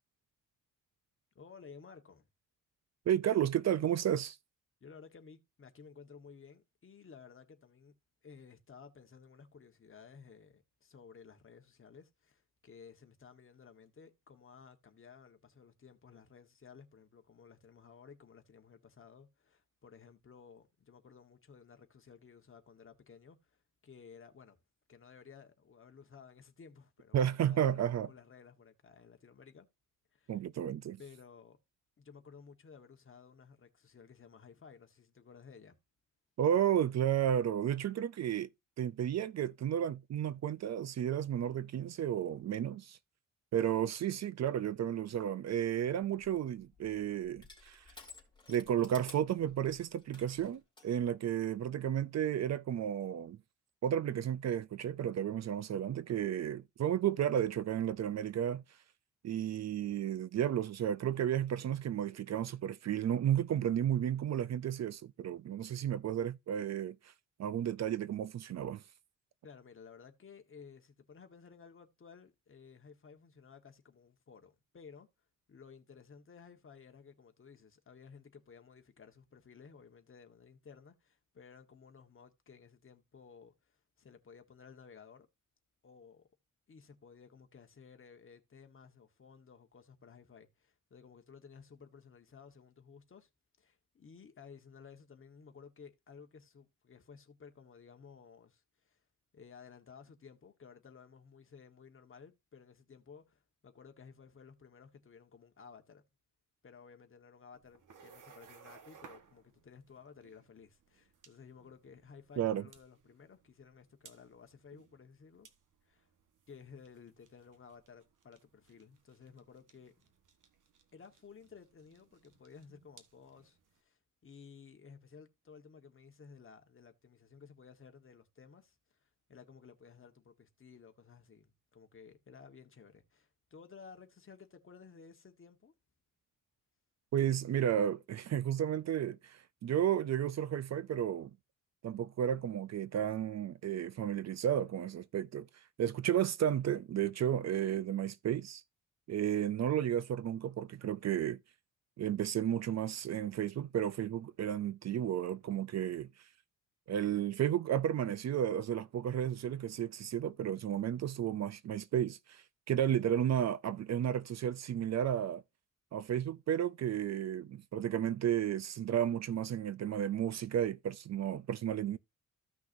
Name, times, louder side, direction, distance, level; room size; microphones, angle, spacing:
voice 1, 1.3-2.3 4.8-7.9 8.2-24.6 24.9-29.7 30.1-30.5 31.0-31.6 32.0-35.8 69.4-75.1 75.5-85.3 85.8-86.2 86.7-93.3 93.6-99.0 99.3-106.0 106.6-115.5 115.9-116.1 116.5-119.9 120.9-135.7, left 6 dB, 40° left, 1.3 m, -56 dB
voice 2, 3.1-4.4 27.1-28.1 30.3-31.0 36.4-38.5 38.8-43.0 43.5-47.8 48.5-53.4 53.8-58.6 59.2-67.0 67.4-68.8 112.4-112.6 137.1-141.3 141.8-145.5 145.8-148.6 149.1-151.4 152.0-156.1 156.9-165.4 165.9-172.0, right 10 dB, 55° right, 0.4 m, -32 dB
Crushing, 46.1-50.9, left 3 dB, 15° left, 3.1 m, -56 dB
sound 1, 107.5-123.8, right 6 dB, 70° right, 1.4 m, -62 dB
15.0 x 5.9 x 2.6 m
wide cardioid pair, 150°, 32 cm